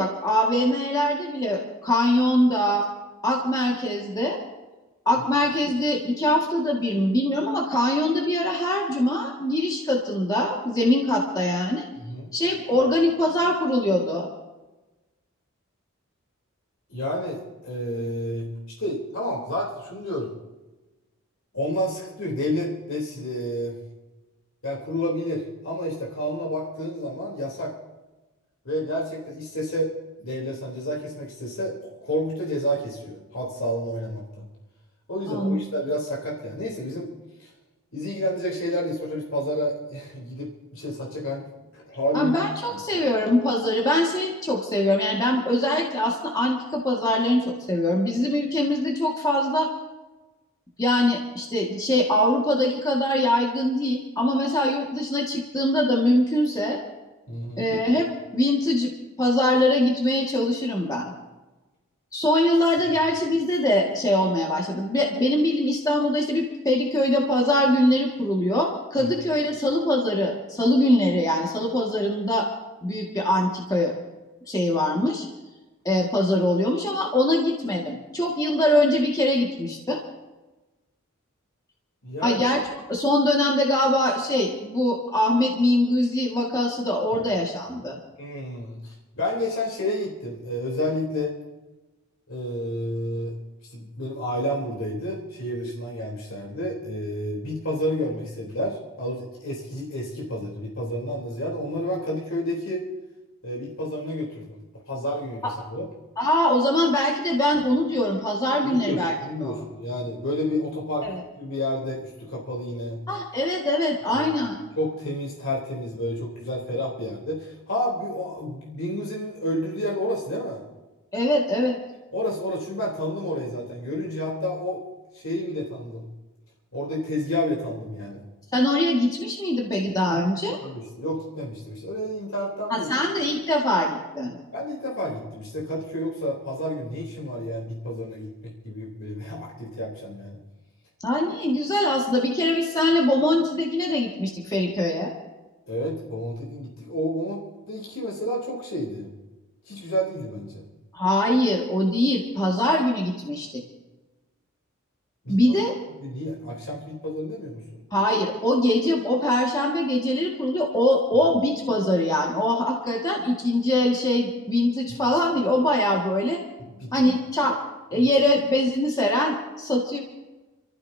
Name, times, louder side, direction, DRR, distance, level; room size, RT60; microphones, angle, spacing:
voice 1, 0.0-2.9 3.2-4.4 5.1-11.8 12.3-14.3 35.3-35.6 42.1-49.7 50.8-56.8 57.6-58.0 58.3-58.9 59.2-61.1 62.1-72.5 72.8-73.9 74.5-75.3 75.9-80.0 82.2-82.6 82.9-88.0 105.4-105.5 106.2-109.1 109.4-109.6 111.0-111.2 113.1-114.6 121.1-121.8 128.5-130.6 132.7-134.4 141.0-145.1 150.9-153.6 155.3-155.7 157.9-166.4 166.9-167.6 167.9-170.0, left 1 dB, 15° left, -1 dB, 1.9 m, -23 dB
voice 2, 16.9-18.5 18.8-20.3 21.5-23.8 24.6-27.7 28.7-29.9 30.2-34.5 35.1-37.1 37.4-37.5 37.9-42.3 42.7-42.8 57.3-57.7 82.0-82.4 87.1-87.2 88.2-91.3 92.3-93.4 93.7-102.8 103.4-104.6 104.9-105.9 108.6-111.1 111.4-113.0 114.1-114.3 114.8-120.6 122.1-124.8 125.1-126.0 126.7-128.3 130.1-130.2 130.6-132.9 134.5-140.4 145.7-149.1 149.7-150.7 155.3-155.5 156.0-157.8 166.6-166.9 167.9-168.1, equal, 70° left, -3 dB, 3.5 m, -30 dB
28.0 x 14.5 x 2.8 m, 1.1 s
head